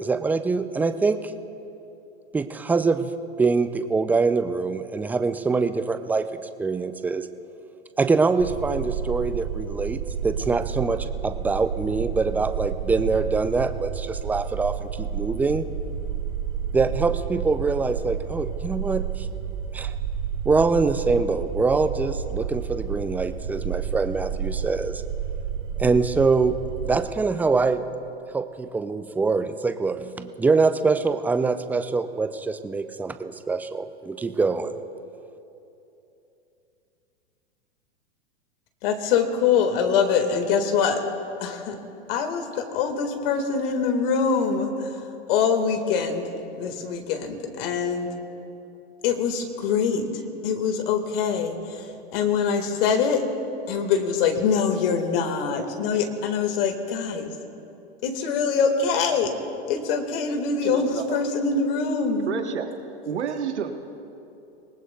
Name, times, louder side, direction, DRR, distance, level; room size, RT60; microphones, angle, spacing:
voice 1, 0.0-1.3 2.3-3.1 3.4-7.3 8.0-15.7 16.7-19.3 19.7-19.9 20.5-25.0 25.8-26.6 26.9-27.8 28.3-34.7, right 4 dB, 5° right, 10 dB, 0.4 m, -24 dB
sound 1, 8.4-27.0, right 8 dB, 50° right, 2.8 m, -31 dB
voice 2, 38.8-41.0 41.4-41.8 42.1-45.0 45.3-46.3 46.6-48.1 49.0-50.1 50.4-53.2 53.7-57.3 58.0-59.3 59.7-62.3, left 6 dB, 60° left, 6 dB, 2.0 m, -24 dB
voice 3, 60.6-61.0 62.3-62.7 63.0-63.7, right 8 dB, 85° right, 5 dB, 1.4 m, -29 dB
24.5 x 19.5 x 2.3 m, 2.8 s
hypercardioid pair, 110°, 33 cm